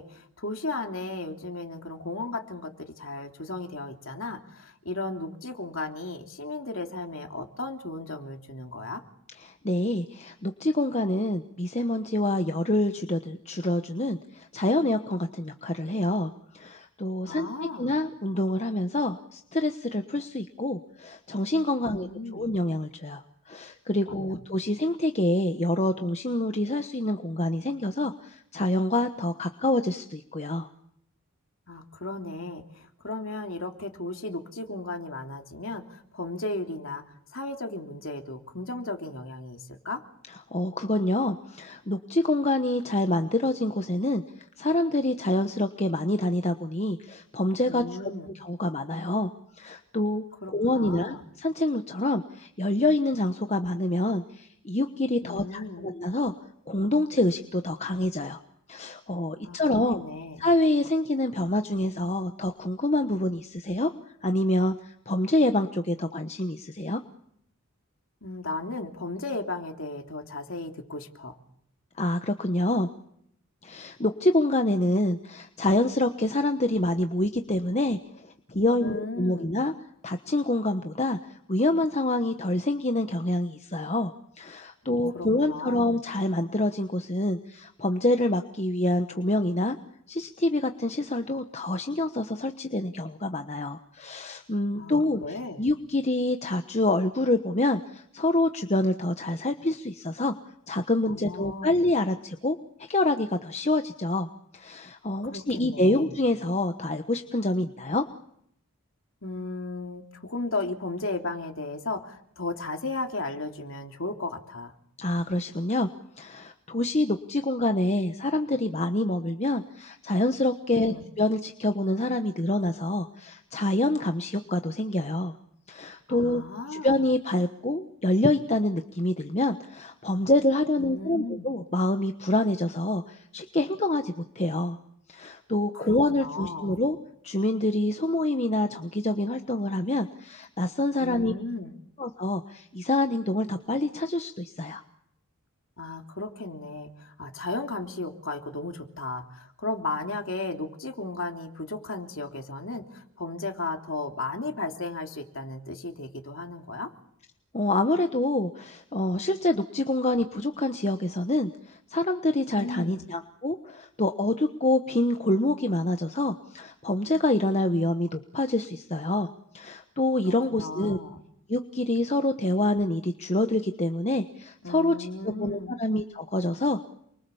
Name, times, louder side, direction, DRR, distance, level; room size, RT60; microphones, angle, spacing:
voice 1, 0.0-9.0 17.3-17.9 21.8-22.4 24.1-24.4 31.7-37.0 37.3-40.0 47.7-48.3 50.4-51.2 55.2-55.9 59.4-60.4 68.2-71.4 78.8-79.5 84.9-85.9 94.8-95.6 101.0-101.8 105.2-106.2 109.2-114.7 120.7-121.0 126.1-127.0 130.8-131.5 135.7-136.8 141.0-141.7 145.8-156.9 162.6-163.1 170.2-171.2 174.6-175.8, left 3 dB, 65° left, 4 dB, 3.1 m, -35 dB
voice 2, 9.4-17.5 17.8-22.1 22.3-30.7 40.5-44.2 44.6-47.8 48.4-49.3 49.6-56.3 56.7-58.4 58.7-60.0 60.4-63.9 64.2-67.0 72.0-72.9 73.6-79.7 80.0-89.8 90.1-95.2 95.6-100.3 100.7-104.3 104.5-108.0 115.0-115.9 116.2-125.3 125.7-126.4 126.7-134.8 135.1-137.0 137.2-141.3 142.0-144.8 157.5-169.3 169.5-171.0 171.5-176.8, left 1 dB, 30° left, 7 dB, 1.2 m, -26 dB
28.5 x 23.5 x 7.1 m, 0.69 s
head